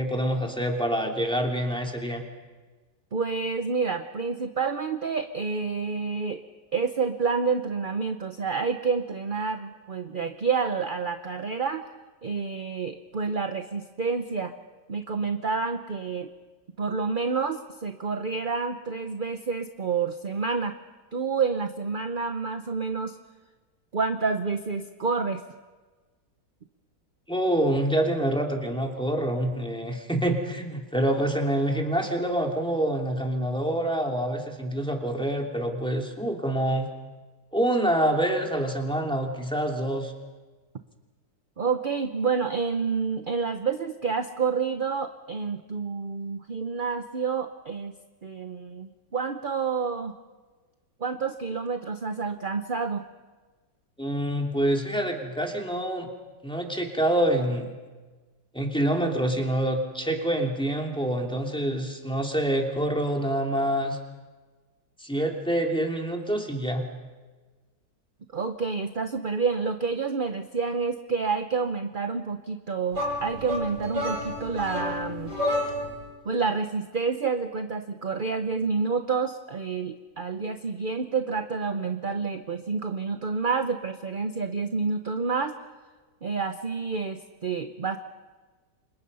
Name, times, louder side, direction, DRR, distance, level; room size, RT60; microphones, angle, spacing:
voice 1, 0.0-2.2 27.3-36.9 37.5-40.1 54.0-56.1 56.4-57.7 58.5-64.0 65.0-66.9, right 1 dB, 5° left, 1 dB, 3.0 m, -26 dB
voice 2, 3.1-6.4 6.7-11.9 12.2-14.5 14.9-16.3 16.8-20.8 21.1-23.2 23.9-25.4 41.6-48.0 48.2-50.1 51.0-53.0 68.3-75.3 76.2-85.6 86.2-88.0, right 5 dB, 40° right, 7 dB, 0.8 m, -29 dB
sound 1, 72.9-76.1, left 1 dB, 65° right, 7.3 m, -30 dB
30.0 x 26.0 x 5.6 m, 1.3 s
omnidirectional pair, 2.0 m